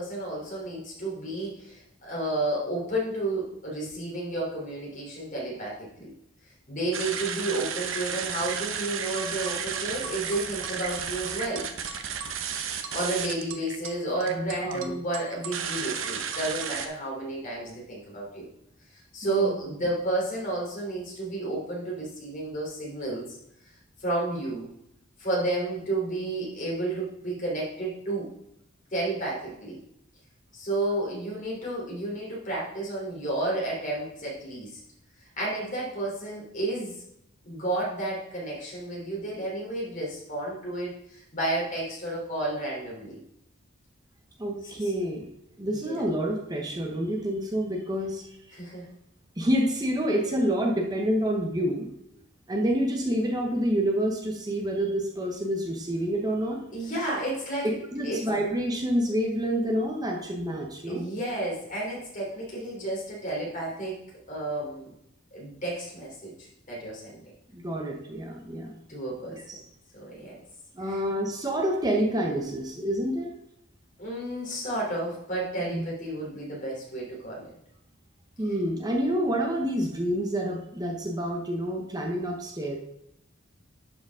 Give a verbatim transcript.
person also needs to be uh, open to receiving your communication telepathically. They need to be open to it, and how do you know if they're open to it? If they think about you as well on a daily basis or a random or a weekly basis. Doesn't matter how many times they think about you. So the person also needs to be open to receiving those signals from you for them to be able to be connected to telepathically. So you need to you need to practice on your attempts at least. And if that person is got that connection with you, they'll anyway respond to it by a text or a call randomly. Okay. This is a lot of pressure, don't you think so? Because it's, you know, it's a lot dependent on you. And then you just leave it out to the universe to see whether this person is receiving it or not. Yeah, it's like Because its it's vibrations, wavelength, and all that should match, no? yes, and it's technically just a telepathic um, text message that you're sending Got it. Yeah, yeah. to a person. Yes. So yes. Uh, sort of telekinesis, isn't it? Mm, sort of, but telepathy would be the best way to call it. Hmm. And you know, what about these dreams that are that's about, you know, climbing upstairs?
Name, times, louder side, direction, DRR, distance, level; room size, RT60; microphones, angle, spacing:
voice 1, 0.0-6.1 6.7-11.7 12.9-18.5 18.9-23.4 24.0-24.7 25.2-28.3 28.9-29.8 30.5-34.8 35.4-37.0 37.4-43.2 45.6-46.0 48.5-48.9 56.7-57.7 58.0-58.3 60.8-64.9 65.3-67.3 68.9-69.4 69.9-70.4 70.8-71.0 74.0-77.5, right 2 dB, 40° left, -4 dB, 3.3 m, -31 dB
sound 1, 6.9-16.9, right 7 dB, 75° right, 0.8 m, -33 dB
voice 2, 14.3-14.9 19.2-19.5 44.4-45.3 45.6-48.6 49.4-51.9 52.5-56.6 57.6-61.0 67.5-68.8 69.5-69.6 70.7-73.3 75.7-75.8 78.4-82.8, equal, 20° right, 0 dB, 0.9 m, -28 dB
11.0 x 5.1 x 3.6 m, 0.78 s
head